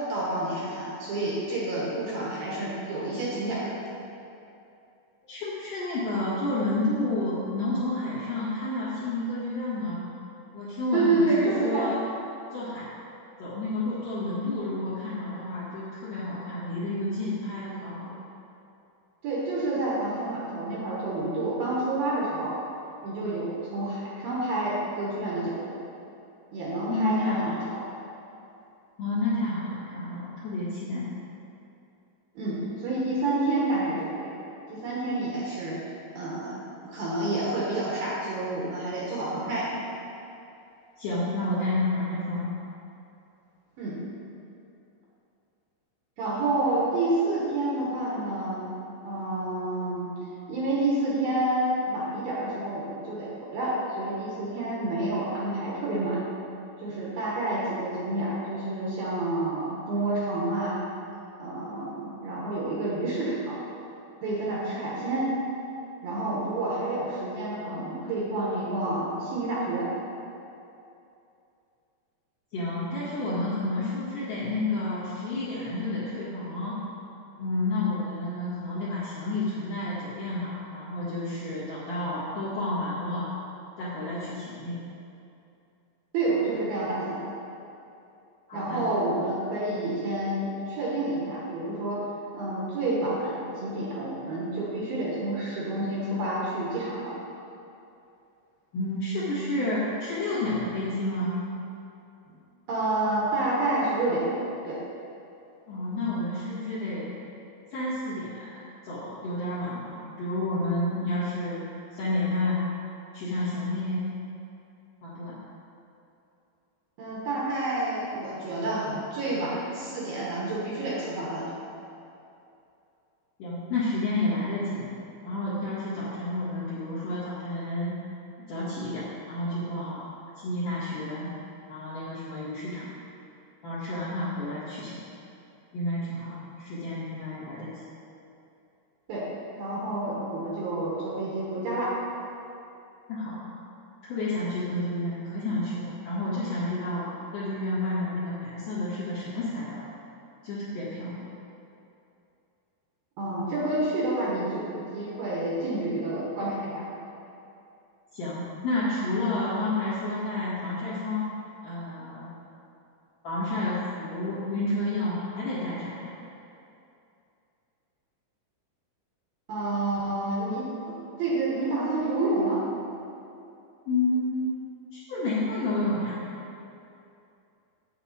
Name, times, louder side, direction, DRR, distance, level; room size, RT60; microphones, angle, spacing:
voice 1, 0.1-3.8 10.9-11.9 19.2-22.5 23.0-25.7 26.5-27.8 32.4-34.3 34.7-36.6 36.8-39.7 43.8-44.0 46.2-48.7 49.0-50.1 50.5-56.2 56.8-60.8 61.4-63.6 64.2-65.3 66.0-69.9 86.1-87.2 88.5-92.0 92.3-97.1 102.7-104.4 104.7-104.8 117.0-121.5 139.1-139.3 139.5-142.0 153.2-156.9 169.5-170.7 171.2-172.6, right 2 dB, 65° right, -6 dB, 2.6 m, -29 dB
voice 2, 5.3-10.1 10.5-12.0 12.5-12.9 13.4-18.1 26.9-27.6 29.0-31.0 41.0-42.5 72.5-76.8 77.4-83.3 83.8-84.8 88.5-88.9 98.7-101.3 105.7-107.1 107.7-111.6 111.9-112.7 113.1-114.1 115.0-115.4 123.4-124.9 125.2-127.9 128.5-130.1 130.4-131.3 131.7-132.9 133.6-135.0 135.7-137.7 143.1-143.5 144.0-147.1 147.3-149.8 150.4-151.2 158.1-161.2 161.6-162.3 163.2-166.1 173.9-174.5 174.9-176.2, left 2 dB, 55° left, -12 dB, 2.8 m, -30 dB
9.4 x 8.0 x 4.2 m, 2.7 s
omnidirectional pair, 5.4 m